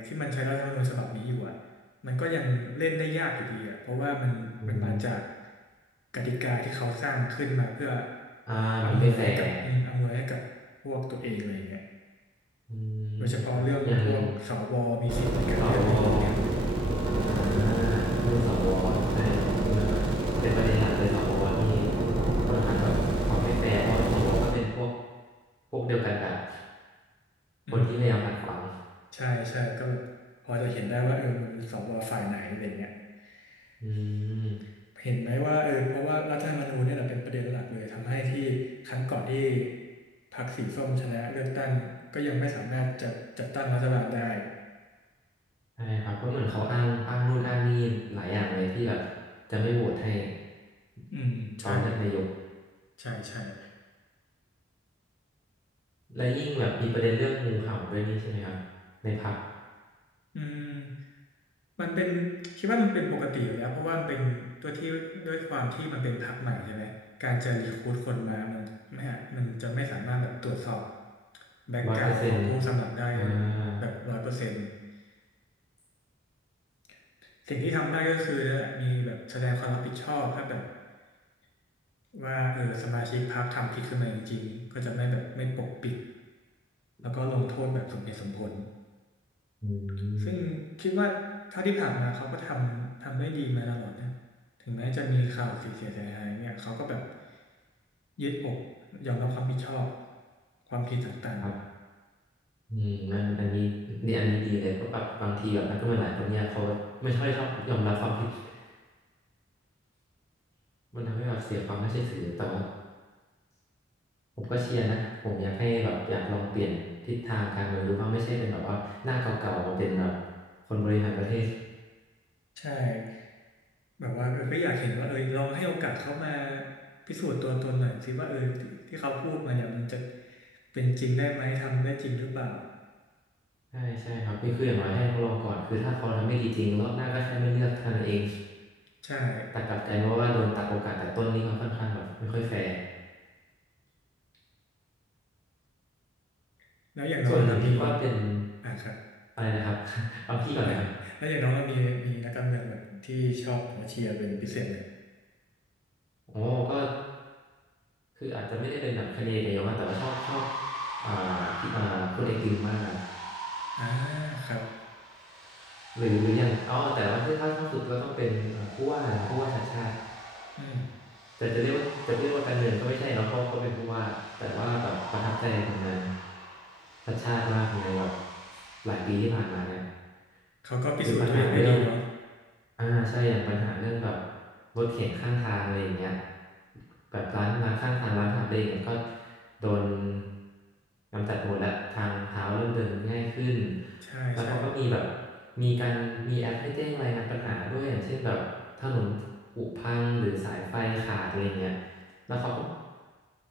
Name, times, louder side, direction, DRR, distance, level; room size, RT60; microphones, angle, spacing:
voice 1, 0.0-1.6 2.0-5.3 6.1-8.1 8.8-10.4 10.8-11.8 13.2-16.3 27.7-28.3 29.1-30.1 30.4-32.9 33.2-33.5 35.0-39.7 40.3-44.5 51.1-51.9 53.0-53.5 60.3-60.9 61.8-66.9 67.2-70.9 71.7-74.7 77.5-80.7 82.1-86.0 87.0-88.7 90.2-94.2 94.7-97.1 98.2-98.6 98.9-100.0 100.7-101.6 122.6-123.2 124.0-126.7 127.1-130.0 130.7-132.7 139.0-139.5 146.9-148.0 148.6-149.0 150.4-150.8 151.0-154.8 163.8-164.7 170.6-170.9 180.6-182.0 194.0-194.7, left 1 dB, 75° left, 2 dB, 0.6 m, -30 dB
voice 2, 4.6-5.0 8.5-9.6 12.7-14.4 15.6-16.3 17.2-19.4 19.7-20.1 20.4-21.9 22.5-22.9 23.2-24.9 25.7-26.6 27.7-28.7 33.8-34.6 45.8-49.0 49.5-50.3 51.6-52.2 56.1-58.6 59.0-59.3 71.8-72.5 73.1-73.8 89.6-90.3 101.4-101.5 102.7-106.7 107.0-108.6 110.9-112.6 114.5-120.1 120.7-121.5 133.7-138.4 139.5-142.8 147.3-148.4 149.4-150.8 156.3-156.9 158.2-160.4 161.0-163.0 165.9-169.9 171.4-174.1 174.4-176.1 177.2-178.1 178.8-179.8 181.2-181.8 182.8-184.1 184.7-186.2 187.1-189.0 189.6-190.2 191.1-195.0 195.6-198.4 198.8-199.2 199.6-201.7 202.3-202.6, left 1 dB, 15° left, -6 dB, 1.1 m, -29 dB
sound 1, 15.1-24.5, right 1 dB, 30° right, 0.5 m, -27 dB
sound 2, 159.9-179.6, right 1 dB, ahead, 0.8 m, -41 dB
4.4 x 3.2 x 3.6 m, 1.3 s
head